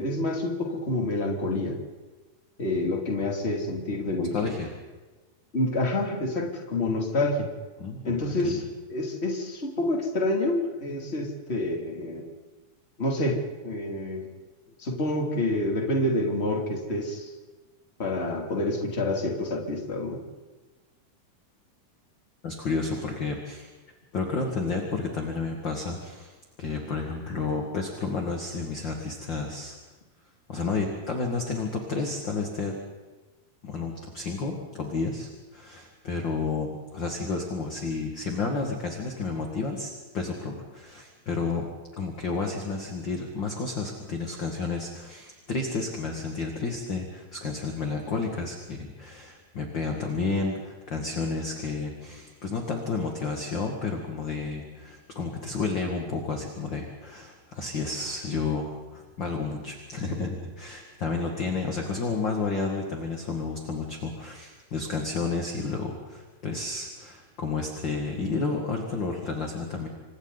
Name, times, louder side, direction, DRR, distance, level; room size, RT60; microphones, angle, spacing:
voice 1, 0.0-1.8 2.6-4.5 5.5-7.5 8.0-8.6 8.9-12.3 13.0-14.3 14.8-17.3 18.0-20.2, left 2 dB, 20° left, 0 dB, 2.8 m, -28 dB
voice 2, 4.2-4.7 7.8-8.6 22.4-23.7 24.1-29.7 30.5-32.8 33.6-41.7 42.0-69.9, left 4 dB, 40° left, 1 dB, 2.3 m, -31 dB
29.0 x 26.5 x 4.1 m, 1.3 s
omnidirectional pair, 4.0 m